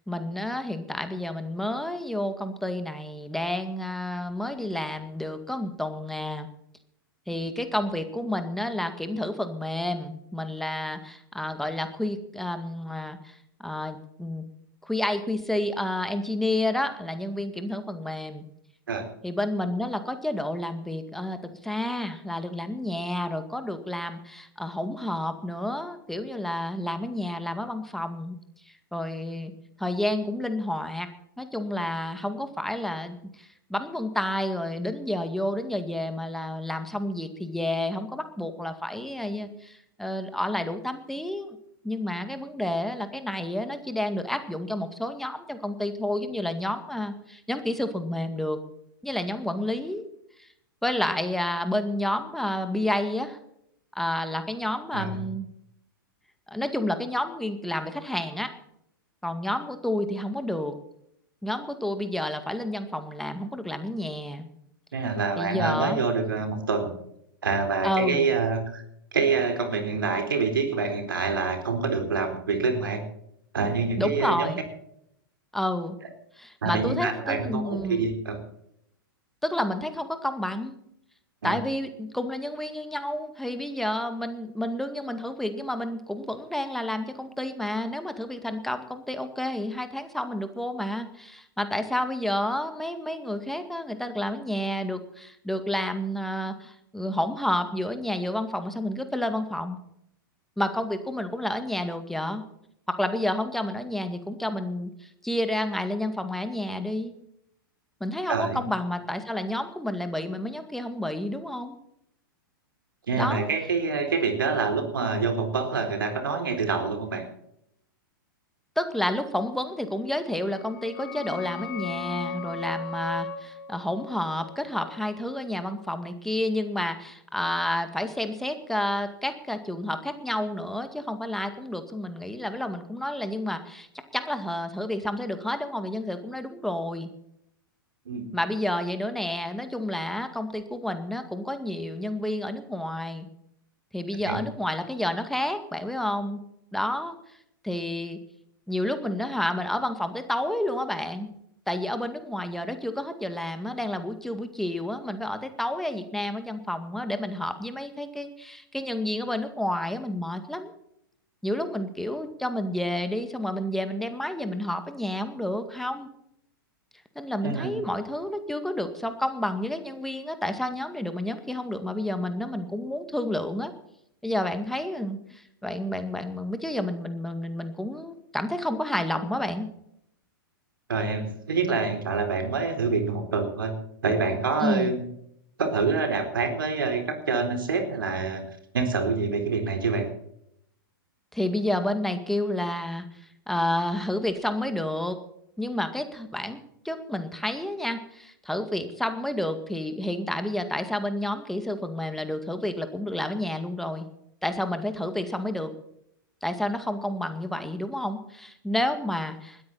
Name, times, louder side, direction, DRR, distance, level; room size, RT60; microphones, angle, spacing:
voice 1, 0.1-6.5 7.3-14.4 14.8-18.5 19.2-28.4 28.9-29.5 29.8-31.1 31.4-41.5 41.8-48.6 49.0-50.1 50.4-50.5 50.8-53.4 53.9-55.5 56.5-58.5 59.2-60.7 61.4-64.5 65.4-66.1 67.8-68.3 74.0-74.6 75.5-76.0 76.4-78.0 79.4-80.8 81.4-99.8 100.6-102.4 102.9-107.1 108.0-111.8 113.2-113.5 118.8-133.9 134.1-137.1 138.3-143.3 143.9-146.4 146.7-147.2 147.6-148.2 148.7-151.3 151.7-160.7 161.4-166.1 167.2-173.7 174.2-179.7 184.6-184.9 191.3-195.2 195.6-196.6 196.8-204.1 204.4-205.7 206.4-209.6, left 1 dB, ahead, 8 dB, 2.1 m, -30 dB
voice 2, 64.9-66.9 67.4-68.8 69.1-73.0 73.5-74.5 76.6-78.4 81.4-81.6 108.3-108.6 113.1-117.2 138.1-138.2 144.2-144.4 167.4-167.8 180.9-183.7 184.0-185.1 185.6-188.4 188.7-190.1, right 4 dB, 70° right, 6 dB, 4.1 m, -26 dB
sound 1, 120.4-125.8, left 5 dB, 55° left, 5.2 m, -37 dB
20.5 x 13.5 x 4.2 m, 0.73 s
figure-of-eight pair, 105°, 12 cm